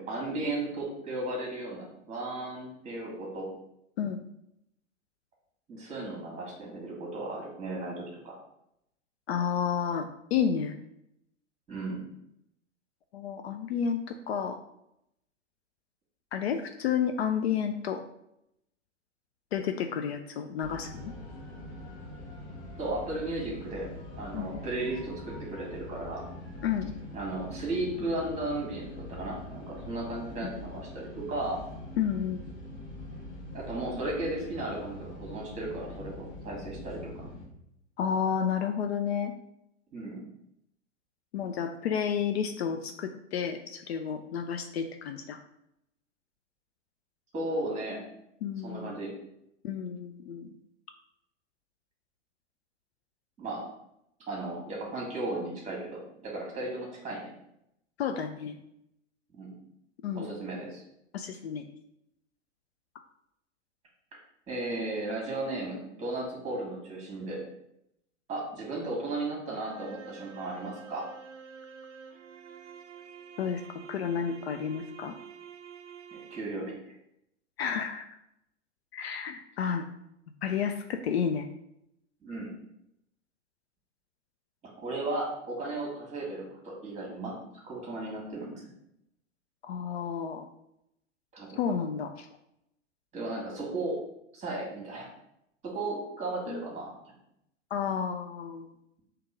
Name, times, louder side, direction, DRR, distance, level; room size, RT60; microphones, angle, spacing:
voice 1, 0.0-3.5 5.7-8.3 11.7-12.0 22.8-23.9 24.2-26.2 27.1-31.6 33.5-37.3 39.9-40.2 47.3-48.0 48.6-49.1 53.4-53.6 54.3-57.3 59.4-59.5 60.2-60.8 64.5-67.4 68.3-71.1 76.1-76.7 82.2-82.5 84.8-87.3 87.6-88.6 91.3-91.6 93.1-94.0 94.3-95.1 95.6-97.1, right 2 dB, 20° right, -2 dB, 1.7 m, -35 dB
voice 2, 9.3-10.7 13.1-14.6 16.3-18.0 19.5-21.1 24.3-24.6 26.6-26.9 30.4-30.6 32.0-32.5 38.0-39.3 41.3-45.4 48.4-49.0 49.6-50.6 58.0-58.6 60.0-60.3 61.1-61.7 73.4-75.1 77.6-78.1 78.9-79.9 80.4-81.5 89.6-90.5 91.6-92.3 96.5-96.6 97.7-98.7, left 7 dB, 60° left, 6 dB, 0.5 m, -31 dB
Turkish metro, 20.6-37.5, left 1 dB, 35° left, 1.4 m, -43 dB
sound 1, 69.5-76.8, right 7 dB, 70° right, 0.6 m, -48 dB
3.5 x 3.0 x 4.7 m, 0.79 s
figure-of-eight pair, 100°, 37 cm